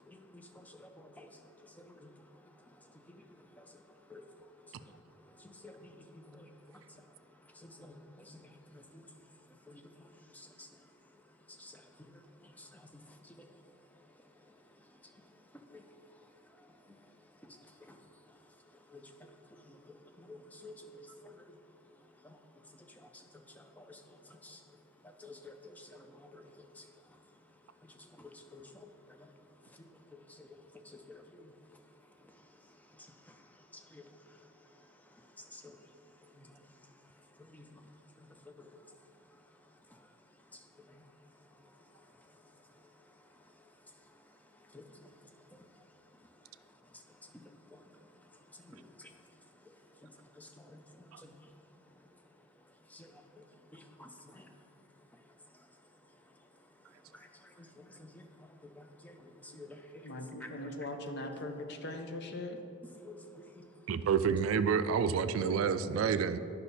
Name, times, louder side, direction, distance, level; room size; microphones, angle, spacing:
voice 1, 0.0-27.4 27.7-60.5 63.0-63.9, left 1 dB, 10° left, 0.5 m, -56 dB
voice 2, 60.0-62.6 65.3-65.8, left 2 dB, 55° left, 0.7 m, -41 dB
voice 3, 63.9-66.4, right 6 dB, 85° right, 0.3 m, -29 dB
9.8 x 5.5 x 4.1 m
head